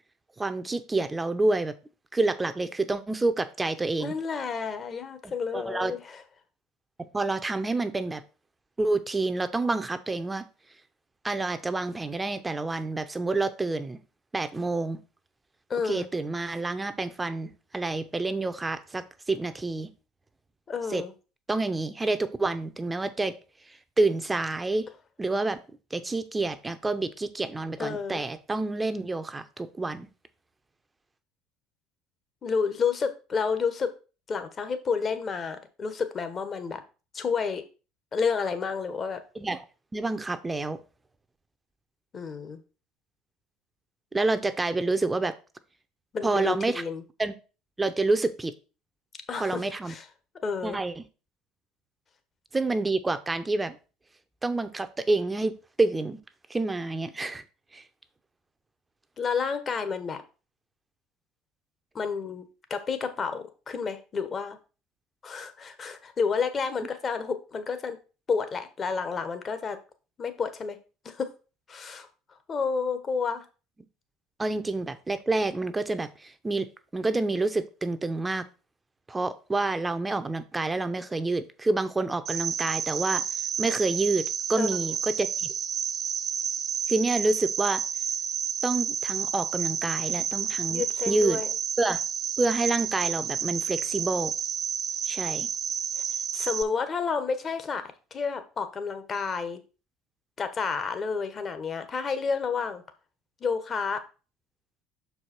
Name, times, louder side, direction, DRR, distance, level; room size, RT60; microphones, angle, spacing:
voice 1, 0.4-1.7 2.1-4.1 5.2-5.9 7.1-8.2 8.8-10.4 11.2-14.0 14.3-15.0 15.8-19.9 20.9-21.0 21.5-23.3 24.0-24.9 25.2-25.6 25.9-30.1 39.3-39.6 39.9-40.8 44.1-45.3 46.2-46.8 47.2-47.3 47.8-48.5 49.4-49.9 50.6-51.0 52.5-53.8 54.4-55.5 55.8-56.2 56.5-57.4 57.7-57.8 74.4-76.7 76.9-78.4 79.1-83.2 83.6-84.2 84.5-85.5 86.9-87.8 88.6-91.4 91.8-92.0 92.4-94.3 95.0-95.5, right 2 dB, 15° right, 11 dB, 0.8 m, -28 dB
voice 2, 4.0-6.2 15.7-16.1 20.7-21.1 27.8-28.3 32.4-33.9 34.3-36.8 37.1-37.6 38.1-39.2 42.1-42.6 46.1-47.0 49.3-50.0 50.4-50.8 59.2-60.2 61.9-64.6 65.2-68.0 68.3-69.8 70.2-70.8 71.0-71.3 71.7-72.1 72.5-73.4 84.6-84.7 90.7-91.5 95.9-96.0 96.3-97.8 98.1-99.6 100.4-102.8 103.4-104.0, left 5 dB, 35° left, 10 dB, 1.2 m, -30 dB
Cricket, 82.3-96.6, right 8 dB, 50° right, 0.6 m, -30 dB
6.2 x 4.8 x 4.4 m, 0.33 s
hypercardioid pair, 70°, 0 cm